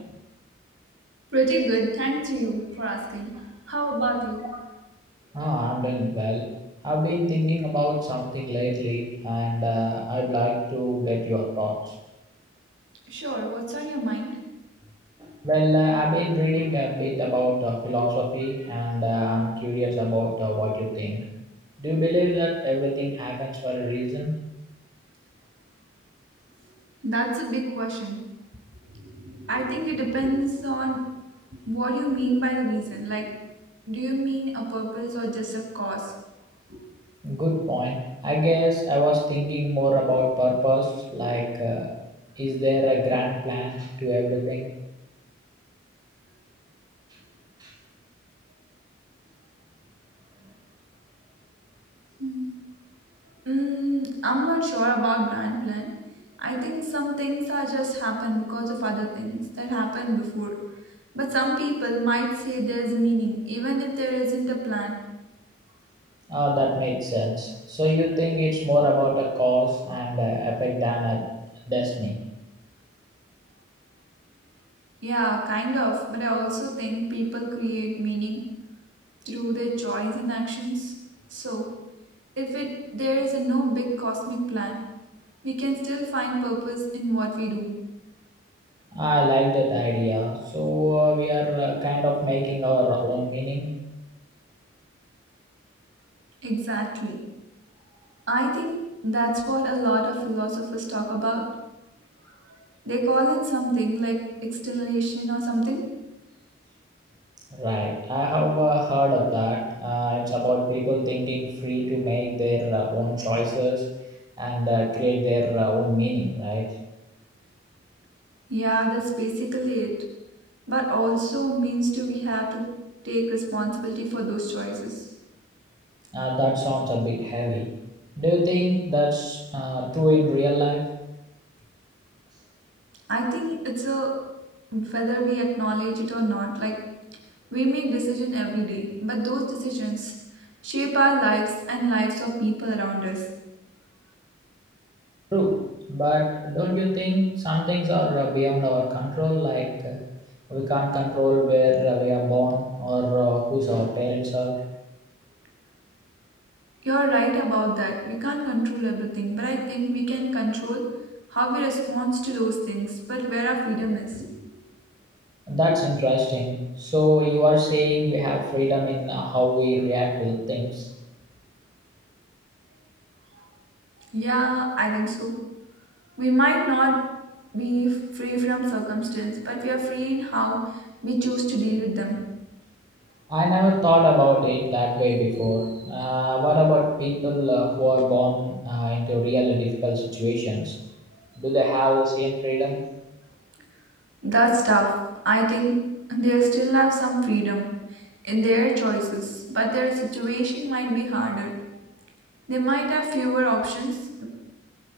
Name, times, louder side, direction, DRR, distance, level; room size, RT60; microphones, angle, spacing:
voice 1, 1.3-3.3 3.7-4.4 13.1-14.3 27.0-28.2 29.0-31.0 31.7-33.4 33.9-36.0 36.7-36.8 52.2-52.5 53.5-55.9 56.4-60.5 61.1-64.9 75.0-78.4 79.3-80.9 81.3-81.7 82.4-84.8 85.4-87.7 96.4-97.2 98.3-98.8 99.0-101.4 102.8-105.8 118.5-119.9 120.7-122.6 123.0-125.0 133.1-134.1 134.7-136.7 137.5-140.1 140.6-143.2 156.8-160.8 161.3-164.6 174.1-175.3 176.2-177.0 177.5-182.2 185.4-185.7 194.2-194.9 195.2-195.8 196.1-197.7 197.9-201.5 202.5-204.3, right 2 dB, 80° right, 2 dB, 7.4 m, -25 dB
voice 2, 5.3-6.4 6.8-11.9 15.2-21.2 21.8-24.3 37.2-41.9 42.4-44.7 47.6-47.7 66.3-71.2 71.7-72.2 88.9-93.7 107.5-113.8 114.4-116.7 126.1-127.7 128.2-130.8 145.3-145.6 145.9-150.0 150.5-154.6 165.5-170.9 183.3-190.8 191.4-192.8, equal, 20° right, 0 dB, 5.3 m, -23 dB
24.5 x 18.0 x 8.6 m, 0.93 s
head